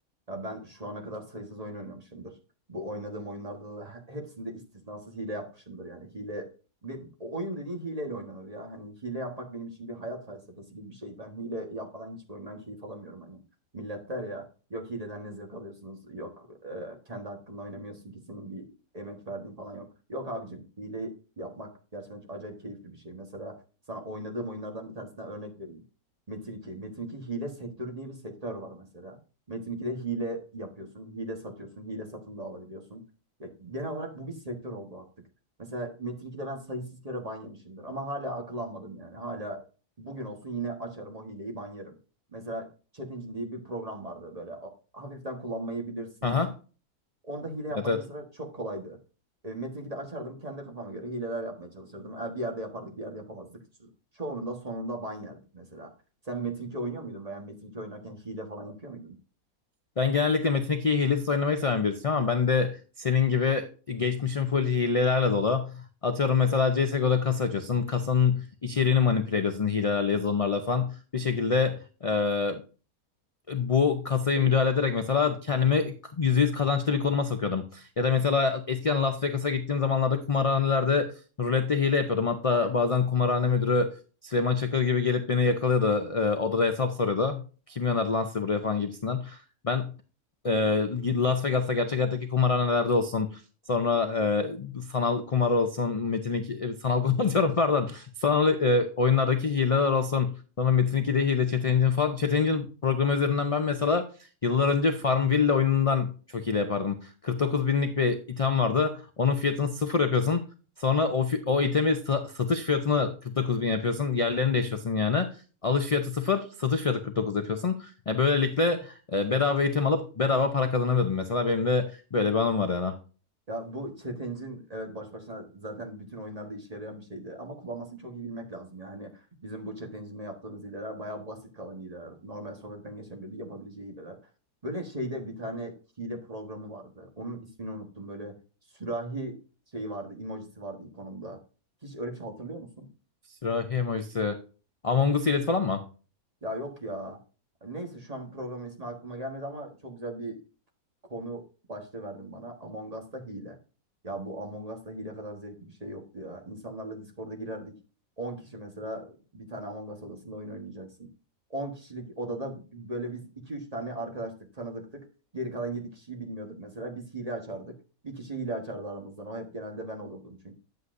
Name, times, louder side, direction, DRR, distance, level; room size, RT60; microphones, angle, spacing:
voice 1, 0.3-2.4 2.7-6.5 6.8-13.4 13.7-14.4 14.7-18.7 18.9-23.6 23.9-25.8 26.3-29.2 29.5-33.0 33.4-35.3 35.6-39.6 40.0-42.0 42.3-46.5 47.3-49.0 49.4-53.9 54.1-55.9 56.2-59.2 123.5-134.2 134.6-138.4 138.7-139.4 139.7-141.4 141.8-142.9 146.4-147.2 147.6-150.4 151.1-151.4 151.7-153.6 154.0-157.8 158.2-161.1 161.5-165.1 165.3-167.8 168.0-170.5, right 1 dB, 25° right, 2 dB, 1.4 m, -38 dB
voice 2, 60.0-65.7 66.0-72.6 73.5-81.1 81.4-83.9 84.2-87.4 87.7-89.9 90.4-93.4 93.7-100.3 100.6-104.1 104.4-110.4 110.8-115.3 115.6-123.0 143.4-144.4 144.8-145.8, left 5 dB, 45° left, 7 dB, 0.4 m, -25 dB
9.6 x 8.0 x 2.6 m, 0.36 s
omnidirectional pair, 1.5 m